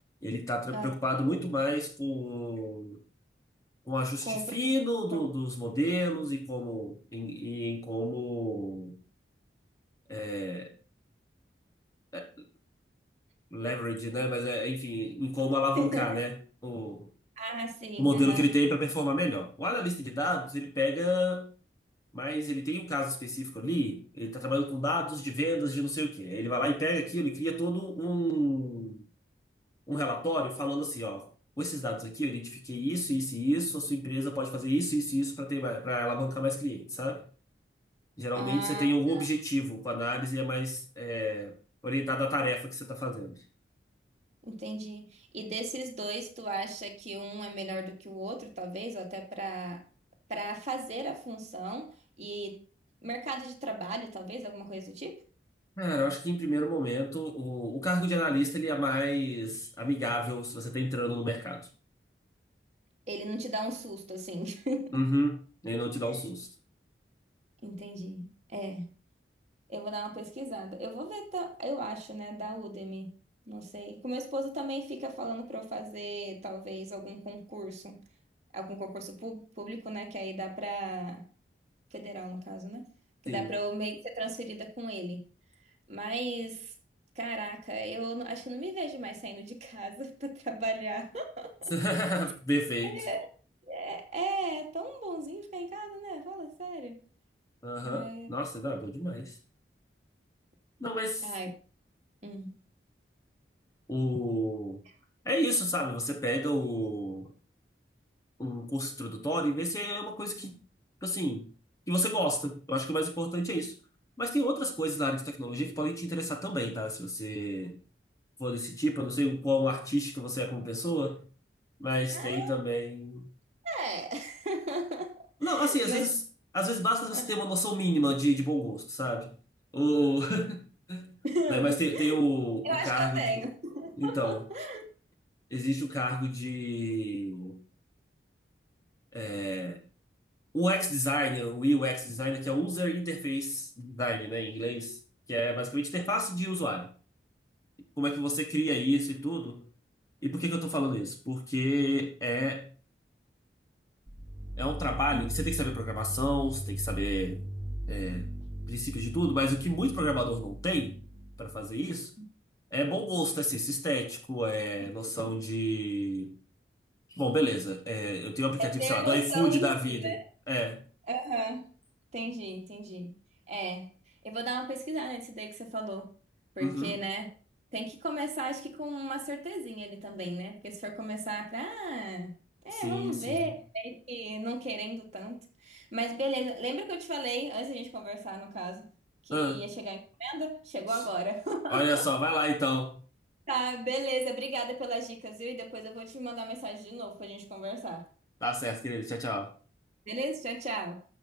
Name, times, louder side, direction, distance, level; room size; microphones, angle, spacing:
voice 1, 0.2-3.0 3.9-9.0 10.1-10.7 12.1-12.3 13.5-17.1 18.0-21.5 22.1-29.0 29.9-31.3 31.6-37.3 38.2-41.6 41.8-43.4 55.8-61.7 64.9-65.4 65.6-66.5 83.3-83.5 91.7-93.0 97.6-99.4 100.8-101.3 103.9-104.8 105.2-107.3 108.4-110.6 111.0-111.5 111.9-113.7 114.2-117.8 118.4-121.2 121.8-123.3 125.4-126.1 126.5-129.3 129.7-131.1 131.5-133.3 134.0-134.4 135.5-137.6 139.1-139.8 140.5-145.0 145.3-146.9 148.0-149.6 150.2-152.7 154.6-157.4 157.9-158.3 158.7-161.0 161.4-162.1 162.7-166.4 167.1-170.2 170.5-170.8 176.6-177.0 182.8-183.5 189.3-189.6 191.7-193.0 198.4-199.5, equal, 20° left, 1.4 m, -30 dB
voice 2, 15.7-16.1 17.4-18.5 38.3-38.9 39.1-39.3 44.4-49.8 50.3-52.6 53.0-55.2 63.1-65.1 67.6-68.9 69.7-73.1 73.5-78.0 78.5-81.2 81.9-82.9 83.2-85.2 85.9-86.7 87.2-91.7 92.8-93.3 93.6-97.0 97.8-98.3 101.2-101.5 102.2-102.5 122.1-122.5 123.6-126.1 127.1-127.4 131.2-132.2 132.6-134.8 155.1-155.3 168.6-170.2 171.1-171.7 172.1-173.1 173.5-173.9 174.2-176.1 176.6-177.3 177.7-182.3 182.6-188.8 189.3-192.1 193.5-198.1 200.1-201.0, right 2 dB, 40° right, 2.6 m, -36 dB
sound 1, 154.1-161.8, right 1 dB, 15° right, 3.8 m, -38 dB
13.5 x 7.1 x 5.4 m
head